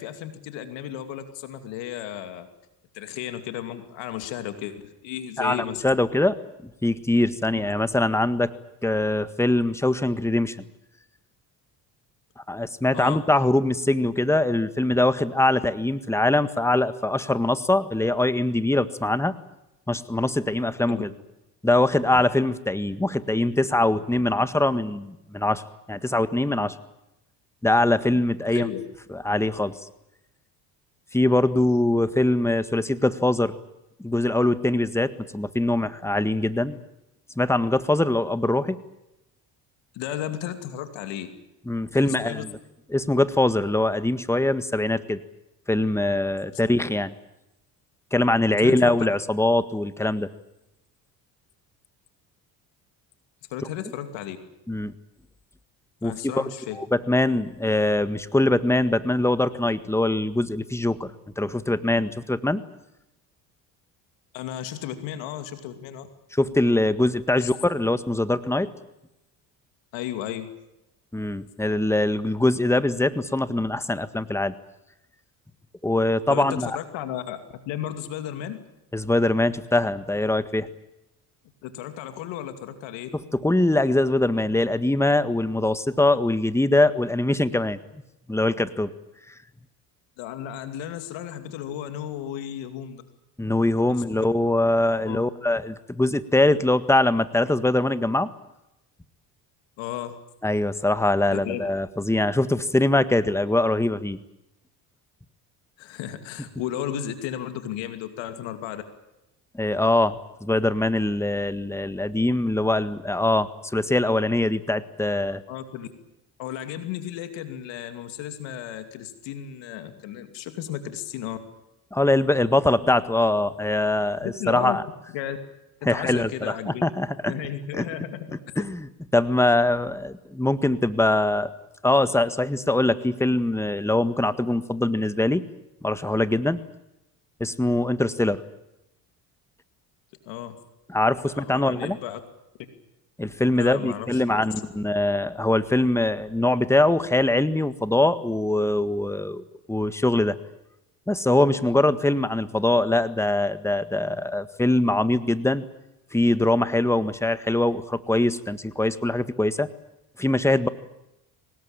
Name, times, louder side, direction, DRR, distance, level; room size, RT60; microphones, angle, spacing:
voice 1, 0.0-2.5 2.9-4.8 5.0-5.8 12.9-13.2 20.9-21.0 28.5-28.8 39.9-41.3 42.0-42.4 48.6-49.1 53.5-54.4 56.0-56.8 64.3-66.1 67.4-67.5 69.9-70.5 76.3-77.4 77.7-78.6 81.6-83.1 90.2-93.0 93.9-94.0 95.0-95.2 99.8-100.2 101.3-101.6 105.8-108.8 115.5-115.9 116.4-121.4 124.2-124.8 125.1-125.4 125.9-126.8 127.3-128.4 140.3-140.6 141.3-142.2 143.6-144.2, left 11 dB, 70° left, 9 dB, 2.7 m, -34 dB
voice 2, 5.4-6.4 6.8-8.5 8.8-10.6 12.4-19.3 19.9-21.1 21.6-25.6 25.9-26.7 27.6-28.7 29.1-29.8 31.1-33.5 34.0-36.8 37.4-38.8 41.7-42.5 42.9-45.2 45.7-47.1 48.1-50.3 54.7-54.9 56.0-56.4 56.7-61.1 61.4-62.6 66.3-68.7 71.1-74.5 75.8-76.8 78.9-80.7 83.3-87.8 88.3-88.9 93.4-98.3 100.4-104.2 109.5-115.4 121.9-124.8 125.8-127.3 127.7-127.8 128.6-131.5 131.8-135.4 135.8-136.6 137.4-138.4 140.9-142.0 143.2-149.4 149.7-150.4 151.1-155.6 156.1-159.7 160.2-160.7, left 2 dB, 5° left, 14 dB, 1.6 m, -22 dB
24.0 x 20.0 x 8.9 m, 0.91 s
hypercardioid pair, 65°, 46 cm